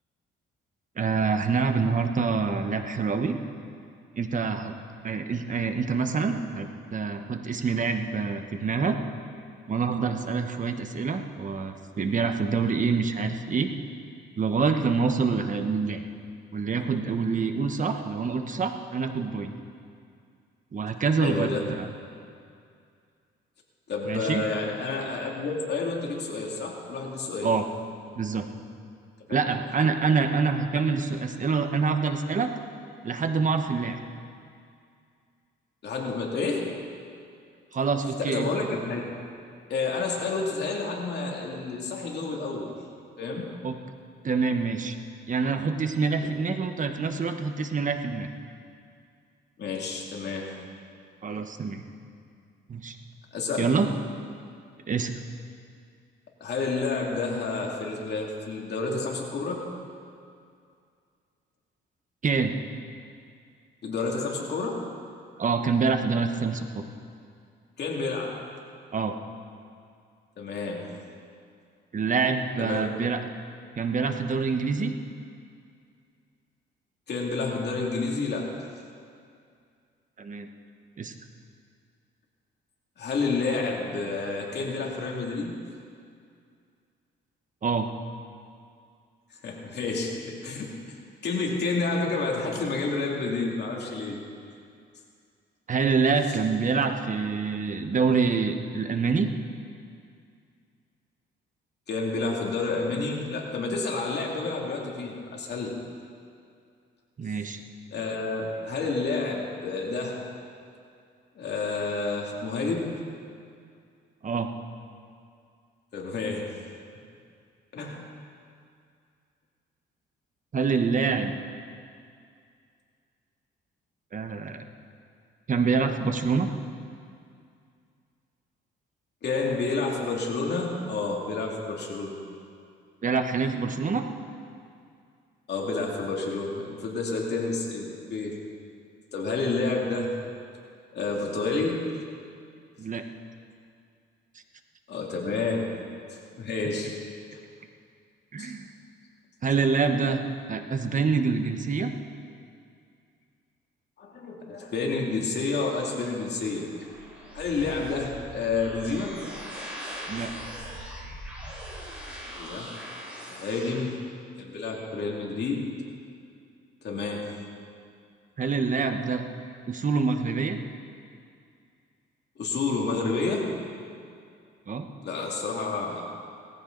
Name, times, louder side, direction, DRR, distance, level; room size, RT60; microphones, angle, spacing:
voice 1, 1.0-3.4 4.1-4.7 5.0-9.0 9.7-13.7 14.4-16.0 16.5-19.5 20.7-21.5 21.8-21.9 24.1-24.4 27.4-27.6 28.2-28.5 29.3-32.5 33.0-34.0 37.7-38.5 43.6-43.8 44.2-45.0 45.3-48.3 51.2-51.8 52.7-53.0 53.6-53.9 54.9-55.1 62.2-62.5 65.4-66.8 68.9-69.2 71.9-73.2 73.8-74.9 80.2-80.5 81.0-81.1 87.6-87.9 95.7-99.3 107.2-107.6 114.2-114.5 120.5-121.3 124.1-124.6 125.5-126.5 133.0-134.1 142.8-143.0 148.3-148.7 149.4-151.9 160.1-160.3 168.4-169.3 169.7-170.6 174.7-174.9, right 5 dB, 40° right, 6 dB, 1.2 m, -26 dB
voice 2, 21.2-21.6 23.9-27.5 29.3-29.4 35.8-36.8 38.2-39.0 39.7-42.7 43.2-43.5 49.6-50.5 53.3-53.7 56.4-59.7 63.8-64.9 67.8-68.4 70.4-70.9 72.6-72.9 77.1-78.6 83.0-85.5 89.4-90.7 91.2-94.2 101.9-105.8 107.9-110.3 111.4-112.9 115.9-116.6 117.7-118.1 129.2-132.2 135.5-138.4 139.1-140.2 140.9-141.9 144.9-146.9 147.3-147.4 148.4-148.5 154.0-156.7 157.3-159.1 162.3-162.8 163.3-164.0 164.4-165.7 166.8-167.4 172.4-173.6 175.0-176.0, left 3 dB, 55° left, -1 dB, 2.6 m, -29 dB
sound 1, 156.3-163.8, equal, 10° right, 4.3 m, -41 dB
18.0 x 15.0 x 4.0 m, 2.3 s
cardioid pair, 90°, 20 cm